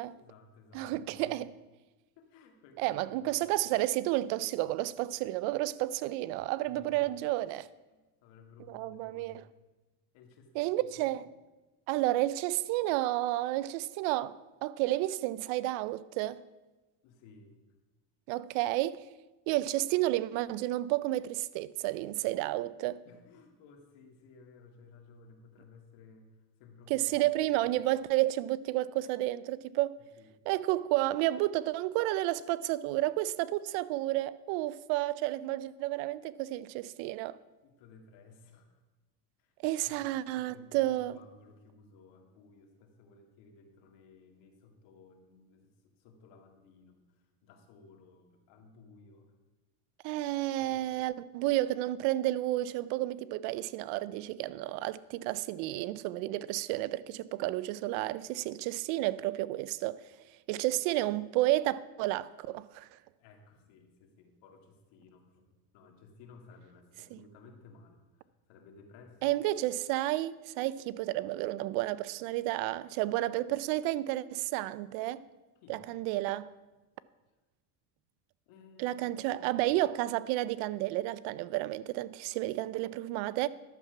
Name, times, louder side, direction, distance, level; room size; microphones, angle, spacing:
voice 1, 0.0-1.4 2.2-3.6 6.7-7.1 7.9-9.4 10.1-10.7 17.0-17.5 23.0-26.3 26.6-27.2 30.2-30.4 37.6-38.7 39.4-39.5 39.8-40.0 40.3-49.3 50.0-50.1 50.6-50.7 63.2-65.5 65.7-68.0 68.5-69.4 75.6-75.8 78.5-79.4, left 4 dB, 70° left, 2.1 m, -57 dB
voice 2, 0.7-1.5 2.8-7.7 8.7-9.4 10.5-11.3 11.9-16.4 18.3-19.1 19.5-23.0 26.9-30.0 30.5-37.4 39.6-41.2 50.0-63.0 67.1-67.2 69.2-75.2 75.7-76.5 78.8-83.5, right 16 dB, 75° right, 0.6 m, -31 dB
11.5 x 7.3 x 5.7 m
cardioid pair, 125°, 45 cm